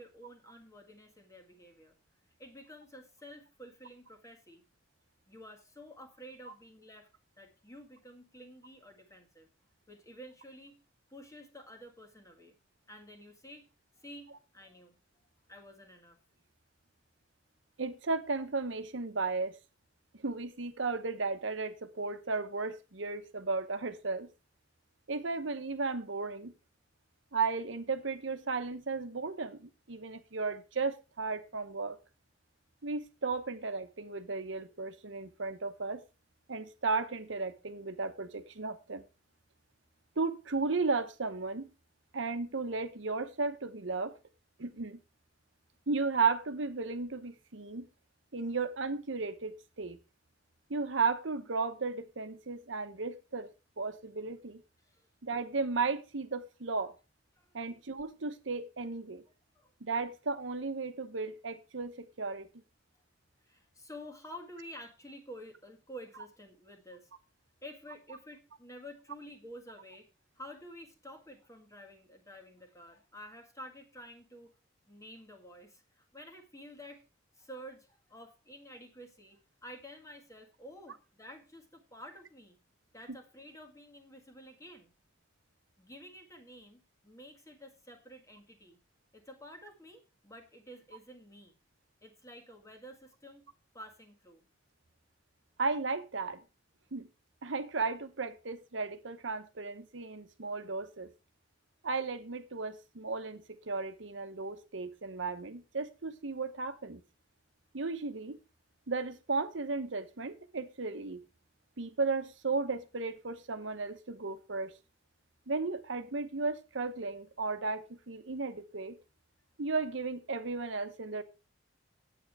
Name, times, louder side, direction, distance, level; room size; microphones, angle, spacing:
voice 1, 0.0-2.0 2.4-4.6 5.3-7.1 7.4-9.5 9.9-10.8 11.1-12.6 12.9-13.7 14.0-14.9 15.5-16.2 54.8-55.1 57.3-57.5 59.5-59.7 63.4-67.1 67.6-70.1 70.3-74.5 74.9-77.0 77.3-82.6 82.9-84.9 85.8-88.8 89.1-91.5 92.0-93.5 93.7-94.4, equal, 15° left, 1.8 m, -50 dB
voice 2, 17.8-19.6 20.2-24.3 25.1-26.5 27.3-32.0 32.8-36.0 36.5-39.0 40.2-41.7 42.1-44.1 44.6-45.0 45.9-47.9 48.3-50.0 50.7-53.5 53.8-54.6 55.2-56.9 57.5-59.2 59.8-62.5 95.6-96.4 96.9-97.1 97.4-101.1 101.8-107.0 107.7-108.4 108.9-111.2 111.8-114.7 115.5-118.9 119.6-121.2, right 4 dB, 75° right, 1.0 m, -35 dB
9.1 x 8.3 x 4.7 m
head